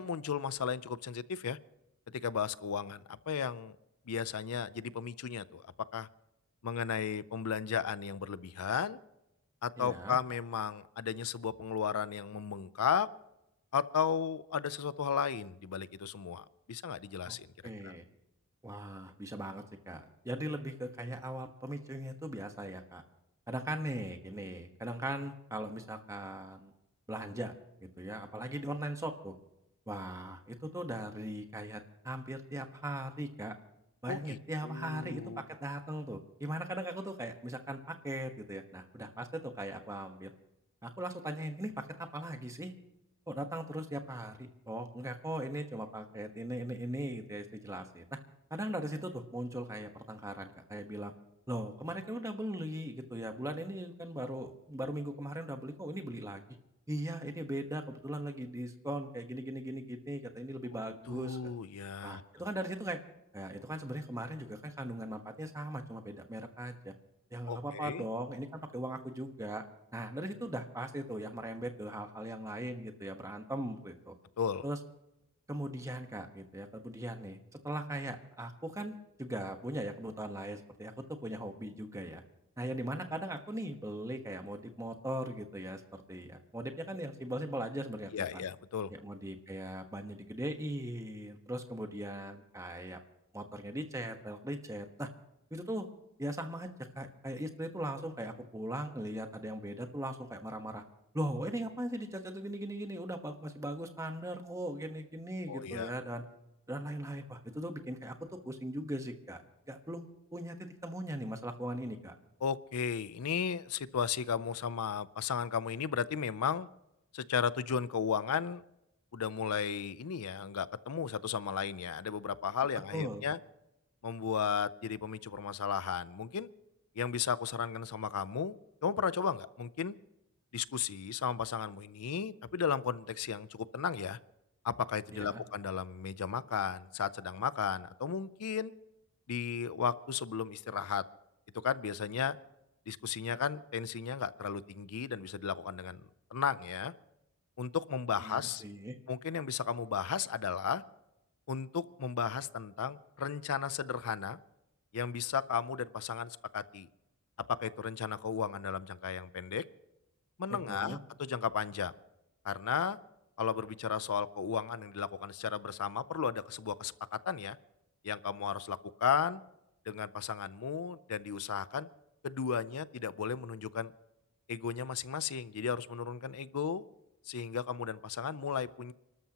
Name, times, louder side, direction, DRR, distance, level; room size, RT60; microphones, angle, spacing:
voice 1, 0.0-1.6 2.1-3.7 4.1-5.6 5.9-6.1 6.6-9.0 9.6-13.1 13.7-17.5 17.8-17.9 34.1-34.4 34.6-35.4 61.1-62.2 67.5-68.1 74.4-74.7 88.1-88.9 105.5-105.9 112.4-116.7 117.1-118.6 119.1-123.4 124.0-126.5 127.0-128.6 128.8-129.9 130.5-134.2 134.6-138.7 139.3-141.0 141.6-142.4 142.9-146.1 146.3-146.9 147.6-148.6 149.1-150.8 151.5-154.4 154.9-156.9 157.6-159.6 160.4-161.9 162.4-163.0 163.4-167.6 168.0-169.4 169.9-171.9 172.2-173.9 174.5-176.8 177.3-178.9, left 7 dB, 85° left, 17 dB, 0.5 m, -34 dB
voice 2, 9.8-10.2 17.3-17.4 17.6-18.0 18.6-23.0 23.5-26.7 27.1-27.5 28.0-29.3 29.9-33.5 34.0-40.3 40.8-42.7 43.3-48.2 48.5-51.1 51.5-56.4 56.9-61.6 62.0-63.0 63.3-66.9 67.3-69.6 69.9-74.1 74.6-74.8 75.5-82.2 82.6-88.4 88.9-93.0 93.3-95.1 95.5-95.9 96.2-100.8 101.1-106.2 106.7-109.4 109.7-112.2 122.9-123.2 135.1-135.4 148.2-149.0 160.7-161.0, right 1 dB, 15° right, 6 dB, 1.2 m, -39 dB
30.0 x 13.0 x 2.9 m, 0.88 s
head